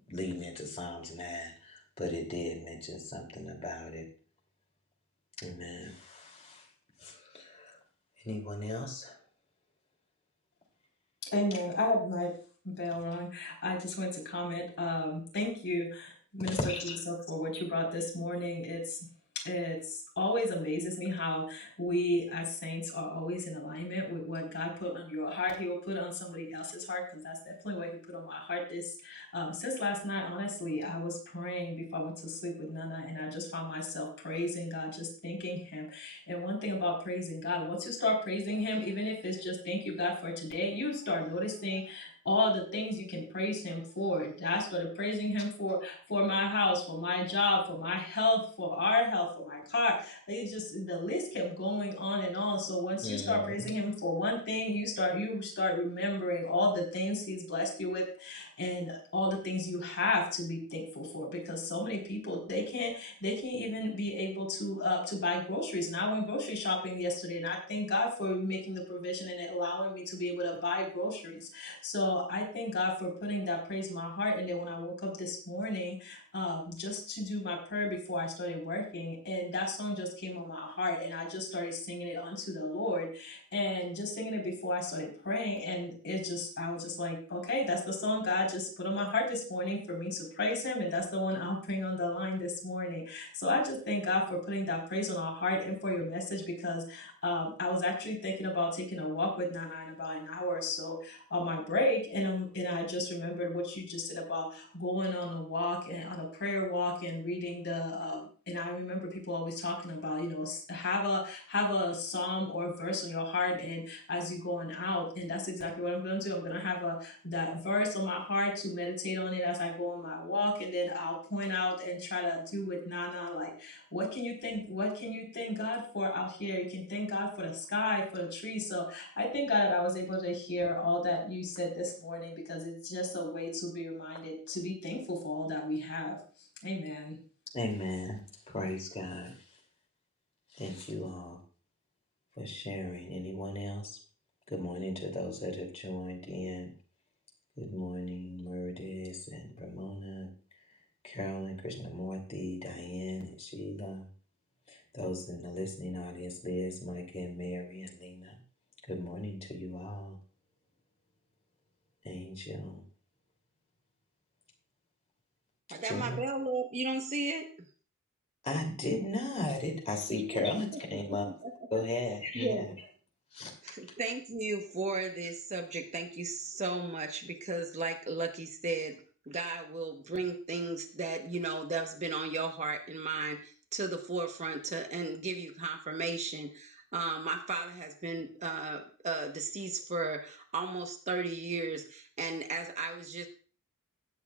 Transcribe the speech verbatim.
leading into Psalms nine, but it did mention something about it. Amen. Anyone else? Amen. I have my bell on. I just wanted to comment. Um, thank you, Minister Lisa, for what you brought this morning. It's It's always amazes me how we as saints are always in alignment with what God put on your heart. He will put on somebody else's heart, because that's definitely what He put on my heart. This um, since last night, honestly, I was praying before I went to sleep with Nana, and I just found myself praising God, just thanking Him. And one thing about praising God, once you start praising Him, even if it's just thank you God for today, you start noticing all the things you can praise Him for. I started praising Him for for my house, for my job, for my health, for our health, for my car. It just, the list kept going on and on. So once you start praising Him for one thing, you start you start remembering all the things He's blessed you with, and all the things you have to be thankful for. Because so many people, they can't they can't even be able to uh, to buy groceries. And I went grocery shopping yesterday, and I thank God for making the provision and allowing me to be able to buy groceries. So I thank God for putting that praise in my heart. And then when I woke up this morning, um, just to do my prayer before I started working, and that song just came on my heart, and I just started singing it unto the Lord, and just singing it before I started praying. And it just, I was just like, okay, that's the song God just put on my heart this morning for me to praise Him, and that's the one I'll bring on the line this morning. So I just thank God for putting that praise on our heart, and for your message, because um, I was actually thinking about taking a walk with Nana in about an hour or so on my break, and um, and I just remembered what you just said about going on a walk and on a prayer walk and reading the. Uh, and I remember people always talking about, you know, have a have a psalm or a verse on your heart, and as you going out, and that's exactly what I'm going to do. I'm going to have a that verse on my heart to meditate on it as I go on my walk, and then I'll point out and try to do with Nana, like, what can you think? What can you thank God for out here? You can thank God for the sky, for the trees. So I thank God that I was able to hear all that you said this morning, because it's just a way to be reminded to be thankful for all that we have. Amen. Amen. Praise God. Thank you all for sharing. Anyone else? Good morning to those that have joined in. Good morning, Murdis and Ramona, Carolyn, Krishnamurthy, Diane, and Sheila. Those in the listening audience, Liz, Micah, and Mary, and Lena. Good morning to you all. Angel. I got my bell up. You don't see it? I did not. It, I see Carolyn came up. Go ahead. Yeah. Thank you for this subject. Thank you so much, because like Lucky said, God will bring things that, you know, that's been on your heart and mind to the forefront to and give you confirmation. Um, my father has been uh, uh, deceased for almost thirty years. And as I was just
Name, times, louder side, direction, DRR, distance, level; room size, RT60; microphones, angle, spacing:
voice 1, 0.1-4.0 5.4-6.7 7.0-7.8 8.2-9.2 16.4-17.0 53.0-53.7 137.5-139.4 140.5-141.4 142.4-144.0 144.5-146.7 147.6-150.3 151.0-154.0 154.7-158.4 158.8-160.2 162.0-162.8 165.7-166.2 168.4-171.2 171.7-172.7 173.3-173.8, left 1 dB, 30° left, 1 dB, 2.8 m, -37 dB
voice 2, 11.3-12.3 12.6-16.6 17.1-19.0 19.4-136.2 136.6-137.2, left 2 dB, 55° left, 0 dB, 4.1 m, -33 dB
voice 3, 165.7-167.5 170.3-170.4 171.4-171.5 172.3-172.7 173.6-179.0 179.3-193.3, right 3 dB, 30° right, 5 dB, 1.1 m, -35 dB
17.5 x 8.5 x 2.4 m, 0.39 s
head